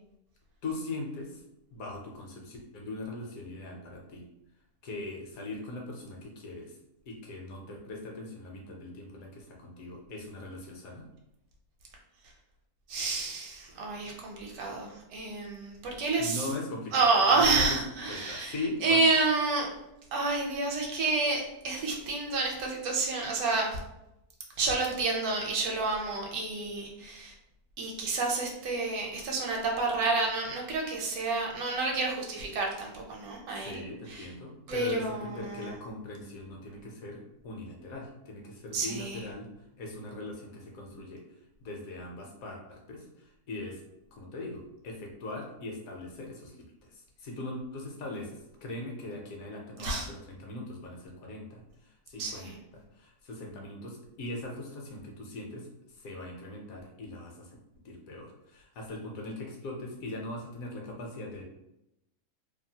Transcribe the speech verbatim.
¿Tú sientes, bajo tu concepción de una relación ideal para ti, que salir con la persona que quieres y que no te preste atención la mitad del tiempo en la que está contigo es una relación sana? Ay, es complicado. Em, porque él es... No es complicado. Oh. Dame una respuesta. ¿Sí o no? Em, Ay, Dios, es que es distinto en esta situación. O sea, yo lo entiendo y yo lo amo y, y quizás este, esta es una etapa rara. No, no creo que sea... No, no lo quiero justificar tampoco, ¿no? A él. Sí, te entiendo, pero debes Pero... entender que la comprensión no tiene que ser unilateral, tiene que ser Sí. bilateral. Es una relación que se construye desde ambas partes y es, como te digo, efectuar y establecer esos límites. Si tú no los estableces, créeme que de aquí en adelante no van a ser treinta minutos, van a ser cuarenta, Sí. cincuenta, sesenta minutos y esa frustración que tú sientes se va a incrementar y la vas a sentir peor, hasta el punto en el que explotes y ya no vas a tener la capacidad de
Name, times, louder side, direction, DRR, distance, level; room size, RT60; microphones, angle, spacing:
voice 1, 0.6-1.4 1.7-4.2 4.8-6.8 7.1-11.0 16.2-17.7 18.1-19.0 33.5-39.5 39.8-41.2 41.6-43.8 44.1-55.7 56.0-57.6 57.8-61.4, left 2 dB, 70° left, 0 dB, 1.0 m, -40 dB
voice 2, 12.9-16.5 16.9-19.7 20.1-23.8 24.6-27.3 27.8-34.3 34.7-35.8 38.7-39.3 49.8-50.1 52.2-52.6, right 3 dB, 70° right, 0 dB, 1.1 m, -29 dB
2.8 x 2.3 x 2.7 m, 0.85 s
omnidirectional pair, 1.7 m